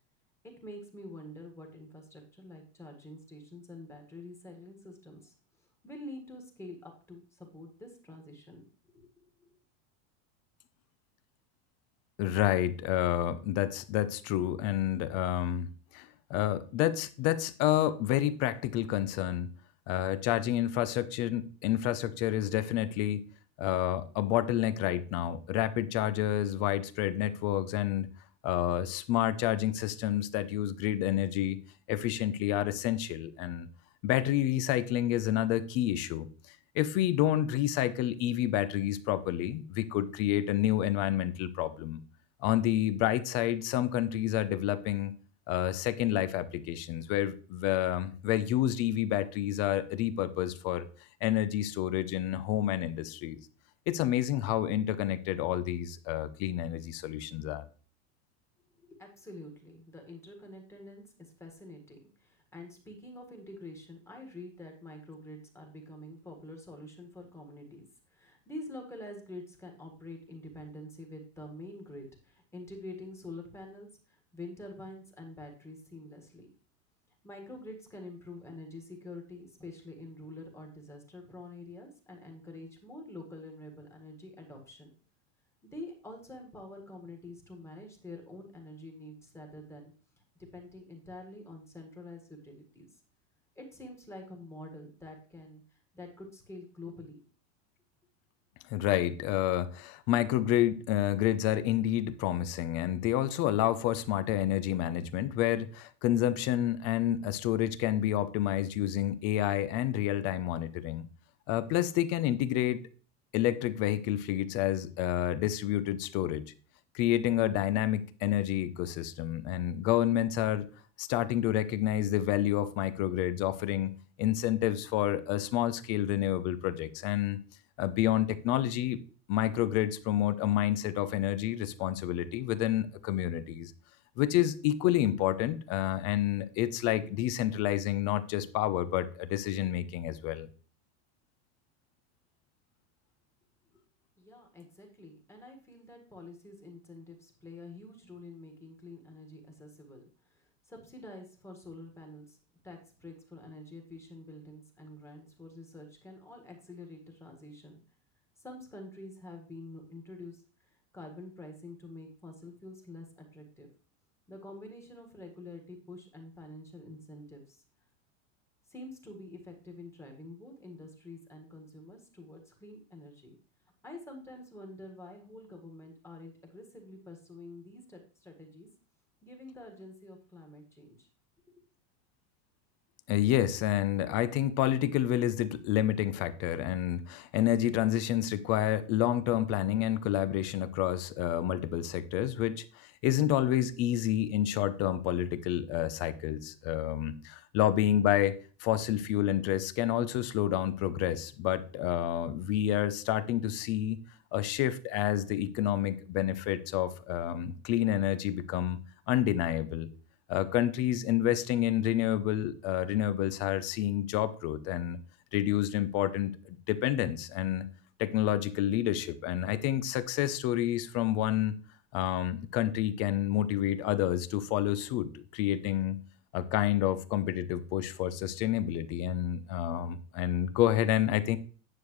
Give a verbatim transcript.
It makes me wonder what infrastructure like charging stations and battery recycling systems will need to scale up to support this transition. Right, uh, that's that's true, and um, uh, that's that's a very practical concern. Uh, charging infrastructure infrastructure is definitely uh, a bottleneck right now. Rapid chargers, widespread networks, and uh, smart charging systems that use grid energy efficiently are essential. And battery recycling is another key issue. If we don't recycle E V batteries properly, we could create a new environmental problem. On the bright side, some countries are developing uh, second life applications where, where where used E V batteries are repurposed for energy storage in home and industries. It's amazing how interconnected all these uh, clean energy solutions are. Absolutely. The interconnectedness is fascinating. And speaking of integration, I read that microgrids are becoming popular solution for communities. These localized grids can operate independently with the main grid, integrating solar panels, wind turbines, and batteries seamlessly. Microgrids can improve energy security, especially in rural or disaster prone areas, and encourage more local renewable energy adoption. They also empower communities to manage their own energy needs rather than depending entirely on centralized utilities. It seems like a model that can that could scale globally. Right. Uh, microgrid uh, grids are indeed promising, and they also allow for smarter energy management where consumption and uh, storage can be optimized using A I and real time monitoring. Uh, plus, they can integrate electric vehicle fleets as uh, distributed storage, creating a dynamic energy ecosystem. And governments are starting to recognize the value of microgrids, offering incentives for uh, small scale renewable projects. And uh, beyond technology, microgrids promote a mindset of energy responsibility within communities, which is equally important. Uh, and it's like decentralizing not just power, but uh, decision making as well. Yeah, exactly. And I feel that policies incentives play a huge role in making clean energy accessible. Subsidies for solar panels, tax breaks for energy efficient buildings, and grants for research can all accelerate the transition. Some countries have been introduced carbon pricing to make fossil fuels less attractive. The combination of regulatory push and financial incentives seems to be effective in driving both industries and consumers towards clean energy. I sometimes wonder why whole government aren't aggressively pursuing these stra- strategies given the urgency of climate change. Uh, yes, and I think political will is the t- limiting factor, and energy transitions require long term planning and collaboration across uh, multiple sectors, which isn't always easy in short term political uh, cycles. Um, lobbying by fossil fuel interests can also slow down progress, but uh, we are starting to see a shift as the economic benefits of um, clean energy become undeniable. Uh, countries investing in renewable uh, renewables are seeing job growth and reduced important dependence and technological leadership. And I think success stories from one um, country can motivate others to follow suit, creating a kind of competitive push for sustainability. And um, and go ahead, and I think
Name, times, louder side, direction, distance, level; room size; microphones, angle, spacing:
voice 1, 0.6-5.3 5.8-8.6 8.9-9.1 9.4-9.5 58.8-76.5 77.2-84.9 85.6-89.9 90.5-93.0 93.5-97.2 144.2-150.0 150.3-152.4 152.6-157.8 158.4-163.7 164.3-167.6 168.7-173.3 173.8-178.7 179.2-181.1, left 2 dB, 5° left, 1.7 m, -47 dB
voice 2, 12.2-19.5 19.9-23.3 23.6-28.1 28.4-31.6 31.9-33.7 34.0-36.3 36.7-42.0 42.4-45.1 45.5-50.8 51.2-53.4 53.9-57.6 98.7-111.1 111.5-112.8 113.3-116.5 116.9-120.7 121.0-127.4 127.8-129.0 129.3-133.7 134.2-140.5 183.1-198.3 198.6-204.0 204.3-208.8 209.1-209.9 210.3-215.0 215.3-217.7 218.0-221.6 221.9-226.0 226.3-231.4, left 12 dB, 40° left, 0.8 m, -29 dB
9.6 x 6.8 x 3.1 m
supercardioid pair, 155°, 37 cm